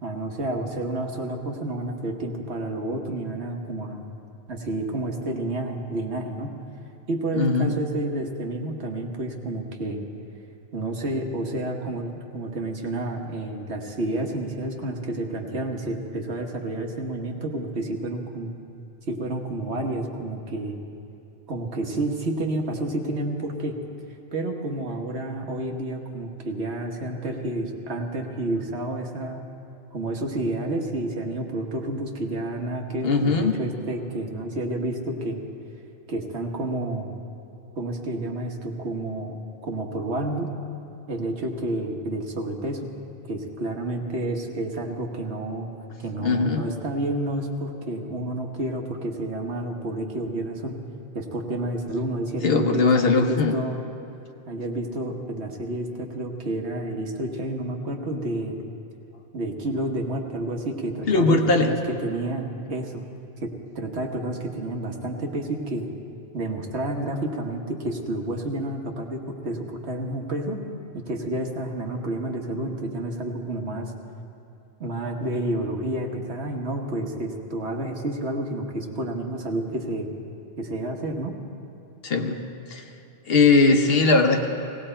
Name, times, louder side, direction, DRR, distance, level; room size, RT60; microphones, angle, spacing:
voice 1, 0.0-4.0 4.5-6.6 7.1-10.0 10.7-18.5 19.1-20.8 21.5-23.8 24.3-29.4 29.9-35.4 36.1-37.1 37.8-40.5 41.1-42.9 43.2-45.7 46.0-50.8 51.1-53.8 54.5-58.6 59.3-63.0 63.4-65.9 66.3-70.6 70.9-73.9 74.8-80.1 80.6-81.3, right 1 dB, 70° right, 2 dB, 1.5 m, -30 dB
voice 2, 7.4-7.8 33.0-33.6 46.2-46.7 52.4-53.6 61.1-61.7 82.0-82.4 82.7-82.8 83.3-84.5, left 3 dB, 60° left, 4 dB, 1.1 m, -19 dB
18.0 x 17.5 x 4.4 m, 2.7 s
omnidirectional pair, 1.2 m